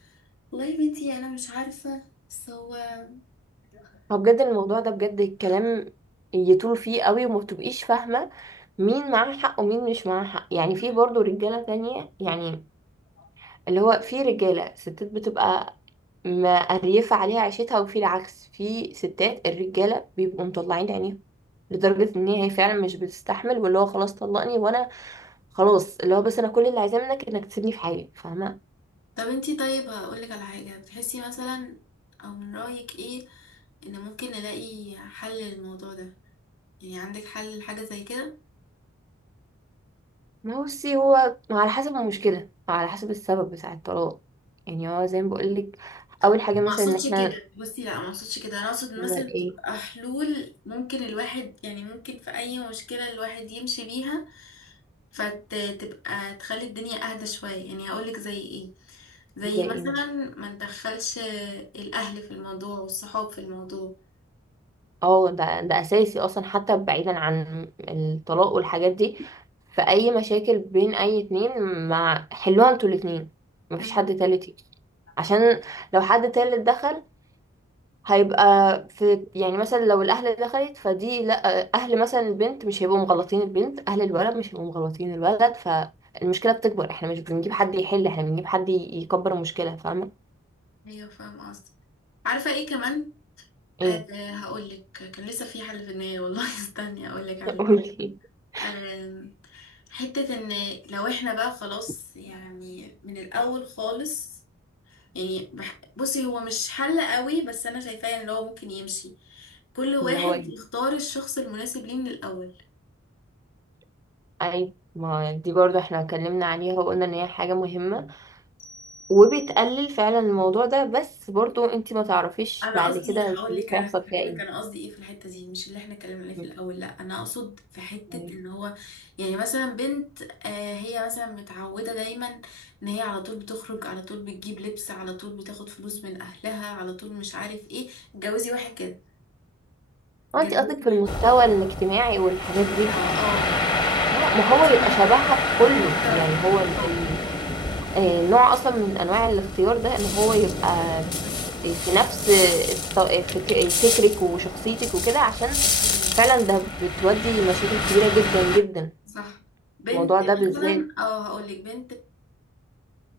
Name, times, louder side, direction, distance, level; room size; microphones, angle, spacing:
voice 1, 0.5-2.0 2.5-3.2 3.7-3.9 5.4-5.5 10.8-10.9 13.2-13.3 29.2-31.8 32.2-36.1 36.8-38.3 46.5-49.4 49.6-54.7 55.1-63.9 73.8-74.1 90.8-91.6 92.2-93.1 93.8-97.6 98.6-104.3 105.1-112.5 122.6-139.0 140.4-141.0 142.5-143.5 144.3-145.0 146.0-146.4 146.7-147.0 151.2-151.4 155.6-156.2 159.1-159.5 159.8-161.9, left 3 dB, 80° left, 3.0 m, -32 dB
voice 2, 4.1-5.9 6.3-12.6 13.4-15.7 16.2-18.3 18.6-21.2 21.7-25.3 25.6-28.6 40.4-44.2 44.7-47.3 49.0-49.5 59.6-59.9 65.0-69.4 69.7-73.3 73.7-74.5 75.2-77.0 78.0-90.1 93.8-94.0 97.5-98.2 98.5-98.7 110.0-110.4 114.4-118.3 119.1-124.4 126.4-126.5 128.1-128.3 140.3-142.9 144.1-147.2 147.9-151.1 151.6-158.9 159.9-160.8, right 3 dB, 15° right, 0.3 m, -22 dB
sound 1, 118.6-120.1, equal, 65° left, 3.8 m, -46 dB
sound 2, 141.0-158.6, left 3 dB, 20° left, 0.7 m, -26 dB
9.0 x 5.8 x 2.3 m
head